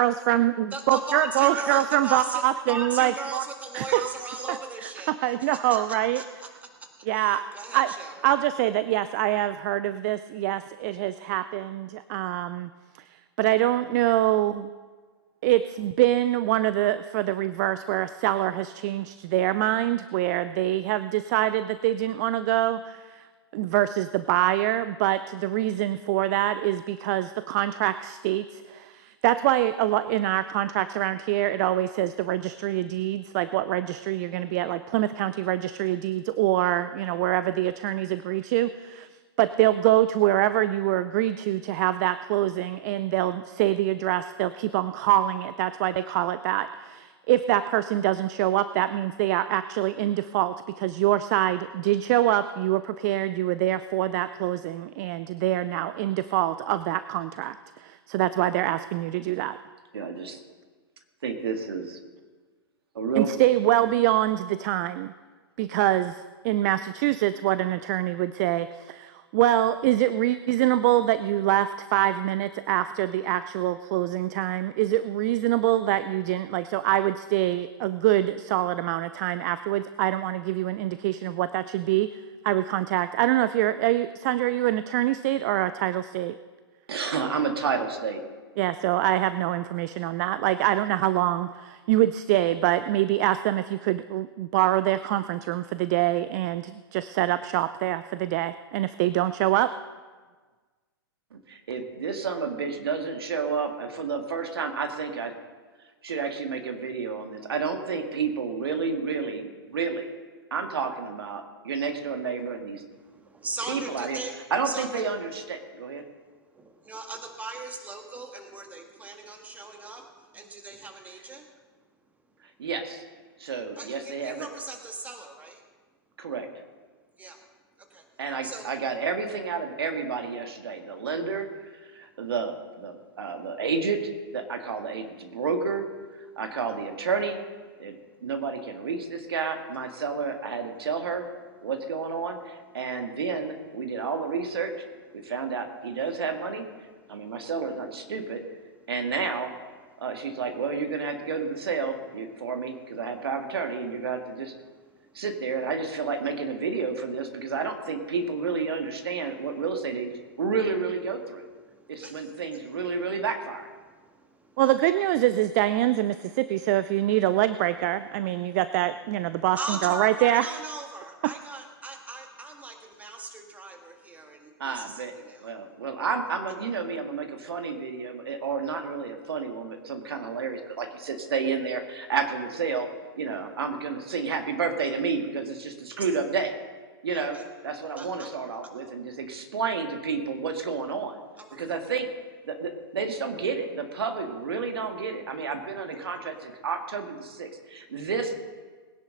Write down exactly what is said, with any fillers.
girls from the, both, the girls, both girls from Boston, Boston like girls with the lawyers are all over this shit. I know, right? Yeah, I, I'll just say that yes, I have heard of this. Yes, it has happened, um, but I don't know. It's been one of the for the reverse where a seller has changed their mind, where they have decided that they didn't want to go, versus the buyer. But the reason for that is because the contract states. That's why a lot in our contracts around here, it always says the registry of deeds, like what registry you're going to be at, like Plymouth County Registry of Deeds, or, you know, wherever the attorneys agree to. But they'll go to wherever you were agreed to to have that closing, and they'll say the address. They'll keep on calling it. That's why they call it that. If that person doesn't show up, that means they are actually in default because your side did show up. You were prepared. You were there for that closing, and they are now in default of that contract. So that's why they're asking you to do that. Yeah, I just think this is a real... And stay well beyond the time, because in Massachusetts, what an attorney would say, well, is it reasonable that you left five minutes after the actual closing time? Is it reasonable that you didn't, like, so I would stay a good solid amount of time afterwards. I don't want to give you an indication of what that should be. I would contact, I don't know if you're, are you, Sandra, are you an attorney state or a title state? I'm a title state. Yeah, so I have no information on that. Like, I don't know how long you would stay, but maybe ask them if you could borrow their conference room for the day and just set up shop there for the day. And if they don't show up? If this son of a bitch doesn't show up, for the first time, I think I should actually make a video on this. I don't think people really, really, really, I'm talking about your next door neighbor and these Sandra, people out here. They, I don't Sandra, think they understand. Go ahead. Now, are the buyers local, and were they planning on showing up, and do they have an agent? Yes. So, I yes, you, they you have. You represent the seller, right? Correct. Yeah, okay. And I, so, I got everything out of everybody yesterday. The lender, the the uh, the agent, the, I call the agent's broker, I call the attorney. It, nobody can reach this guy. My seller, I had to tell her what's going on, and then we did all the research. We found out he does have money. I mean, my seller's not stupid. And now uh, she's like, well, you're going to have to go to the sale for me because I have power of attorney, and you're going to have to just sit there. And I just feel like making a video for this because I don't think people really understand what real estate agents really, really go through. It's when things really, really backfire. Well, the good news is, is Diane's in Mississippi, so if you need a leg breaker, I mean, you got that, you know, the Boston girl right there. Ah, bet. Well, well, I'm, I'm, a, you know me, I'm gonna make a funny video, or not really a funny one, but some kind of hilarious. But like you said, stay in there after the sale. You know, I'm gonna sing "Happy Birthday" to me because it's just a screwed up day. You know, that's what I want to start off with, and just explain to people what's going on, because I think that the, they just don't get it. The public really don't get it. I mean, I've been under contract since October the sixth. This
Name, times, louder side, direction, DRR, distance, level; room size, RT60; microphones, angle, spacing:
voice 1, 0.0-3.5 3.7-4.1 4.5-6.2 7.1-7.4 7.7-7.9 8.2-12.7 13.1-14.7 15.4-23.3 23.5-39.1 39.4-59.6 63.2-65.1 65.6-86.4 88.6-99.7 164.6-170.5, right 14 dB, 45° right, 14 dB, 0.4 m, -25 dB
voice 2, 0.7-6.5 6.8-6.9 7.1-8.3 113.0-114.3 114.6-115.0 116.5-121.5 123.8-125.6 127.2-127.4 127.9-128.0 128.4-128.7 155.1-155.2 161.7-162.3 163.8-164.8 168.5-168.6 169.6-175.5 186.0-186.1 187.3-187.5 188.0-188.3 191.4-191.6, right 3 dB, 10° right, 4 dB, 1.7 m, -38 dB
voice 3, 59.9-60.4 61.2-62.0 63.0-63.3 86.9-88.2 101.3-105.3 106.0-110.1 110.5-112.8 113.7-114.2 114.5-116.0 122.6-123.0 123.4-124.5 126.2-126.5 128.2-131.5 131.8-135.9 136.4-137.4 137.8-141.3 141.6-144.9 145.2-146.7 147.1-148.4 148.9-149.5 150.0-154.5 155.1-161.5 161.9-163.7 174.6-175.1 175.4-182.9 183.2-186.6 187.0-187.4 187.6-191.2 191.5-192.1 192.5-198.4, right 5 dB, 70° right, 5 dB, 1.8 m, -30 dB
20.5 x 10.5 x 3.9 m, 1.4 s
figure-of-eight pair, 110°, 13 cm